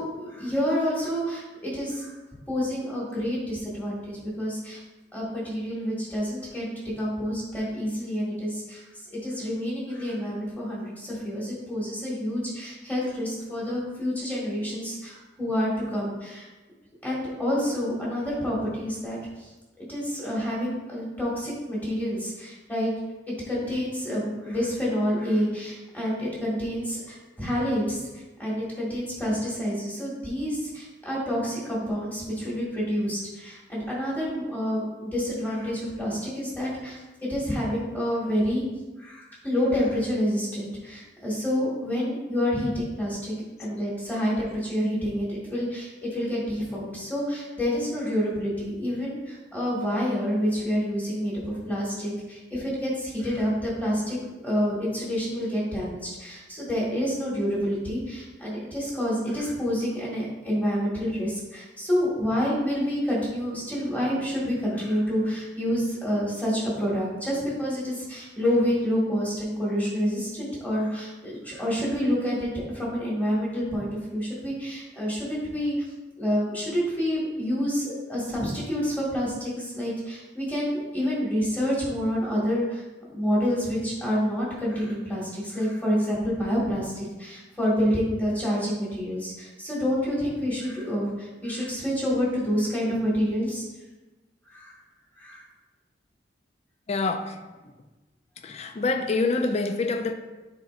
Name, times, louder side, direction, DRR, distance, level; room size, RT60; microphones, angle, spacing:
voice 1, 0.0-2.1 2.5-4.8 5.1-6.7 7.0-8.8 9.2-16.5 17.0-19.5 19.9-22.9 23.5-37.0 37.3-38.6 39.0-43.3 43.6-54.2 54.4-75.7 76.2-82.8 83.1-93.6 94.5-94.7 95.2-95.4, equal, 10° left, -7 dB, 1.8 m, -28 dB
voice 2, 96.9-97.4 98.4-100.1, left 3 dB, 35° left, 6 dB, 0.4 m, -26 dB
9.8 x 4.1 x 2.5 m, 1.2 s
head